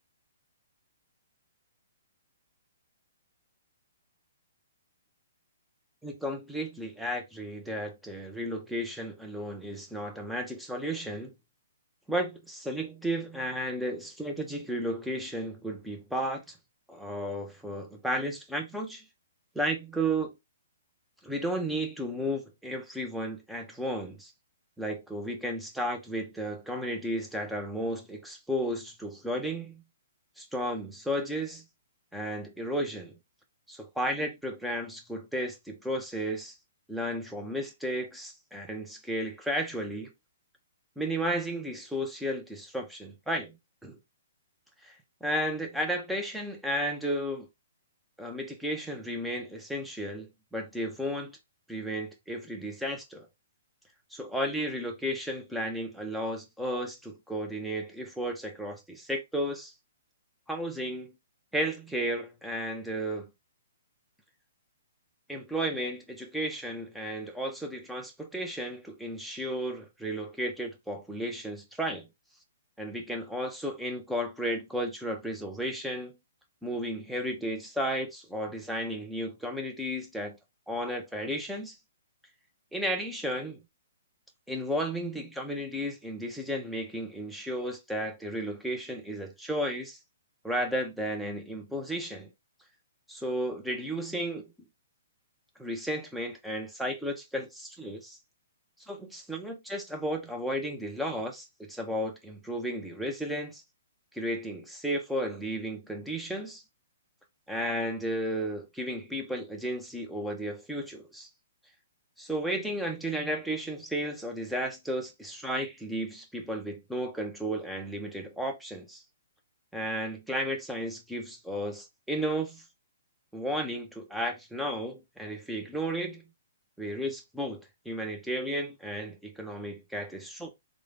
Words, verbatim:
I completely agree that uh, relocation alone is not a magic solution, but selective and uh, strategic relocation could be part of uh, a balanced approach. Like, uh, we don't need to move everyone at once. Like, uh, we can start with the communities that are most exposed to flooding, storm surges, and erosion. So, pilot programs could test the process, learn from mistakes, and scale gradually, minimizing the social disruption, right? And adaptation and uh, uh, mitigation remain essential, but they won't prevent every disaster. So, early relocation planning allows us to coordinate efforts across the sectors, housing, healthcare, and uh, employment, education, and also the transportation to ensure relocated populations thrive. And we can also incorporate cultural preservation, moving heritage sites, or designing new communities that honor traditions. In addition, involving the communities in decision making ensures that the relocation is a choice rather than an imposition. So, reducing resentment and psychological stress. So, it's not just about avoiding the loss, it's about improving the resilience, creating safer living conditions, and uh, giving people agency over their futures. So, waiting until adaptation fails or disasters strike leaves people with no control and limited options. And climate science gives us enough warning to act now, and if we ignore it, we risk both humanitarian and economic catastrophe.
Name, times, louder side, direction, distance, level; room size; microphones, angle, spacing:
voice 1, 6.0-11.3 12.1-16.6 16.9-19.0 19.5-20.3 21.2-24.3 24.8-29.8 30.4-31.6 32.1-33.1 33.7-36.6 36.9-40.1 41.0-43.6 43.8-44.0 44.8-44.9 45.2-47.5 48.2-51.4 51.7-53.3 54.1-59.7 60.5-61.1 61.5-63.3 65.3-72.1 72.8-76.1 76.6-80.4 80.7-81.8 82.7-83.6 84.5-90.0 90.4-92.3 93.1-94.5 95.6-98.2 98.9-103.6 104.1-106.6 107.5-111.3 112.2-119.0 119.7-122.6 123.3-126.2 126.8-130.5, equal, ahead, 0.9 m, -33 dB
3.7 x 2.5 x 3.4 m
hypercardioid pair, 135°, 0 cm